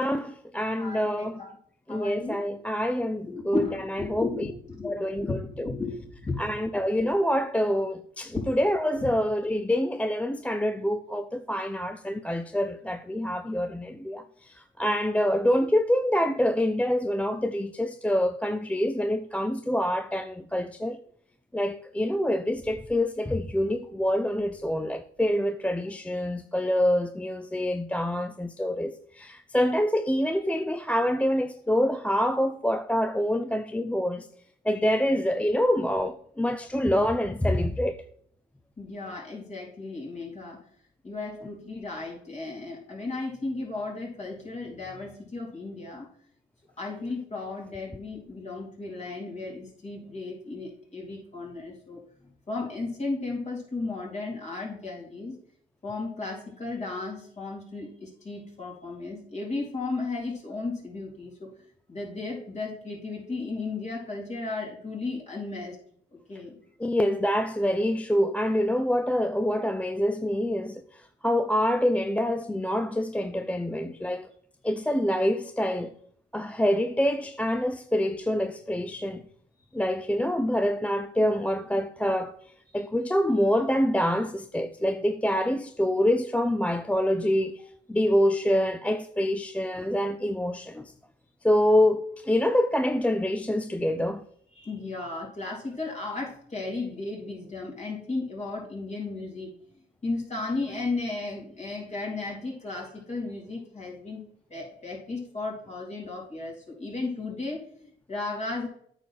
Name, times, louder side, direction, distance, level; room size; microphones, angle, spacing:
voice 1, 0.0-1.4 1.9-3.6 3.9-4.5 4.8-5.7 6.4-21.0 21.5-34.3 34.7-38.0 66.8-70.8 71.2-74.3 74.6-75.9 76.3-79.2 79.7-82.3 82.7-87.6 87.9-90.9 91.4-94.2, equal, 5° left, 0.4 m, -26 dB
voice 2, 0.7-1.5 1.9-2.4 3.3-6.4 8.3-8.5 9.0-9.1 38.8-40.6 41.0-46.1 46.8-52.0 52.5-55.4 55.8-61.5 61.9-65.8 66.1-66.6 94.5-99.5 100.0-104.2 104.5-108.7, left 3 dB, 35° left, 3.9 m, -34 dB
8.8 x 4.1 x 6.4 m
cardioid pair, 90°, 20 cm